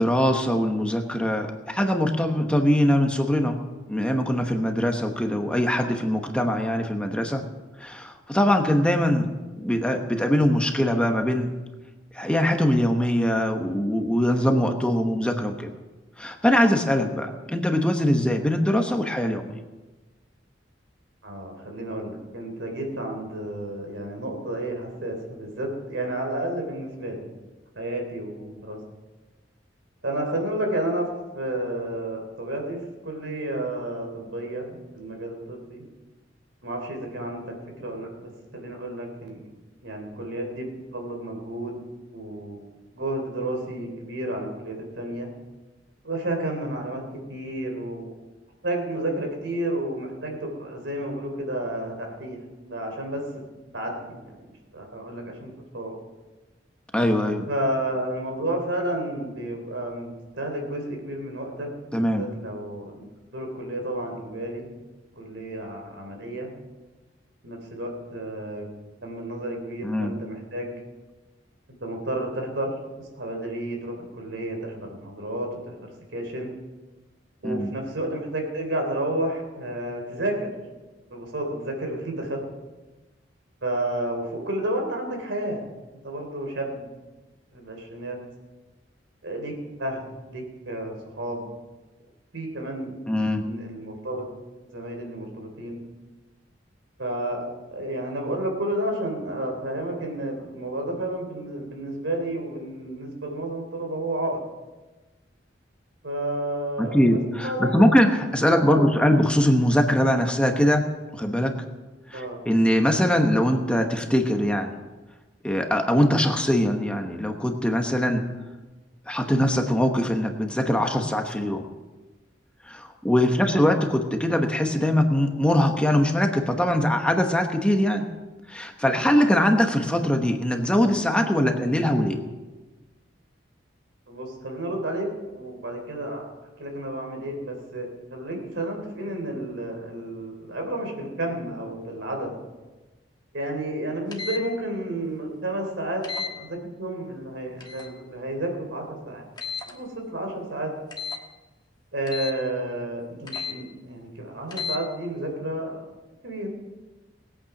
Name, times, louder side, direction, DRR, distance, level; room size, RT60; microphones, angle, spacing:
voice 1, 0.0-3.6 3.9-7.5 7.8-9.3 9.5-11.5 12.1-15.7 16.2-19.5 56.9-57.5 61.9-62.2 69.8-70.1 77.4-77.7 93.1-93.4 106.8-110.8 111.1-111.6 112.1-114.7 115.4-118.2 119.1-121.7 122.6-128.1 128.5-132.2, equal, 5° left, 4 dB, 1.1 m, -22 dB
voice 2, 21.2-27.3 27.8-28.8 30.0-31.1 31.3-35.8 36.6-39.5 39.8-41.8 42.1-42.6 42.9-45.3 46.0-47.0 47.3-48.1 48.6-53.4 53.7-54.5 54.7-56.0 57.5-61.7 62.0-63.1 63.3-64.7 65.2-66.5 67.4-68.7 69.0-70.8 71.8-72.7 73.2-75.7 76.1-76.5 77.4-80.5 81.0-82.4 83.6-85.6 86.0-86.9 87.5-88.2 89.2-89.5 89.8-91.5 92.3-93.0 93.3-94.3 94.6-95.8 97.0-97.4 97.7-104.4 106.0-107.0 107.4-107.9 108.7-109.2 112.1-112.4 118.2-118.4 123.3-123.7 134.1-136.2 136.6-142.3 143.3-149.2 149.7-150.7 151.9-155.8 156.2-156.5, right 1 dB, 90° right, 2 dB, 3.4 m, -31 dB
sound 1, 144.1-144.4 146.0-146.3 147.6-147.9 149.4-149.7 150.9-151.2 152.1-152.4 153.3-153.6 154.5-154.8, left 5 dB, 25° left, 1.4 m, -32 dB
19.5 x 8.7 x 5.9 m, 1.2 s
head